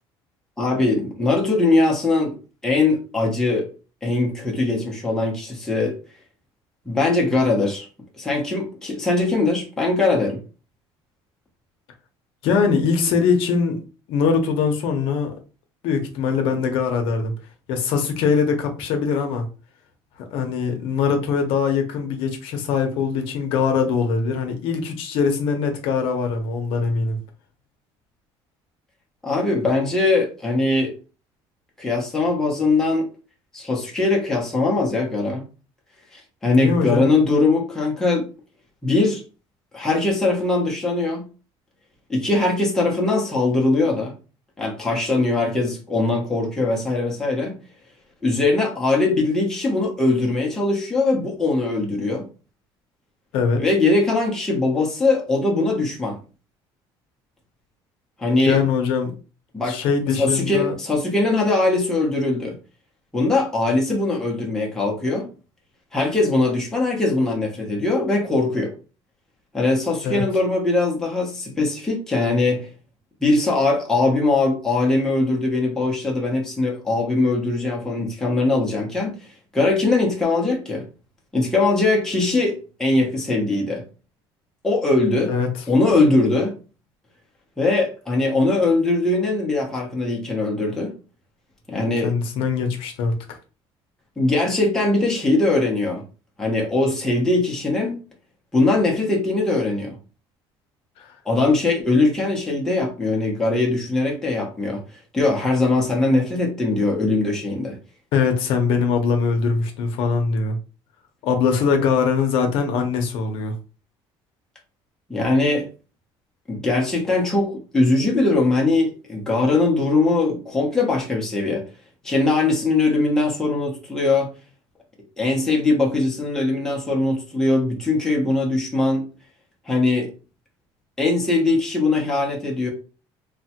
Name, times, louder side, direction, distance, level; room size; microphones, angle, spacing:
voice 1, 0.6-2.3 2.6-3.7 4.0-5.9 6.9-7.9 8.2-10.4 29.2-30.9 31.8-33.1 33.5-35.4 36.1-38.3 38.8-39.2 39.7-41.3 42.1-44.1 44.6-47.6 48.2-52.3 53.6-56.2 58.2-58.6 59.5-59.8 60.2-62.6 63.1-65.3 65.9-68.7 69.5-72.7 73.2-79.1 79.5-80.8 81.3-83.8 84.6-85.3 85.7-86.5 87.6-90.9 91.7-92.1 94.2-96.0 96.4-98.0 98.5-100.0 101.3-104.8 105.1-107.8 115.1-115.7 116.5-121.6 122.0-124.3 125.2-129.0 129.7-130.1 131.0-132.7, left 2 dB, 5° left, 0.6 m, -21 dB
voice 2, 12.4-13.8 14.1-15.4 15.8-17.3 17.7-19.4 20.2-27.2 36.5-37.1 53.3-53.6 58.4-59.1 59.7-60.7 70.0-70.2 85.3-85.5 92.0-93.4 101.0-101.1 108.1-110.6 111.2-113.5, left 5 dB, 65° left, 0.6 m, -22 dB
3.1 x 2.1 x 2.8 m
cardioid pair, 175°, 10 cm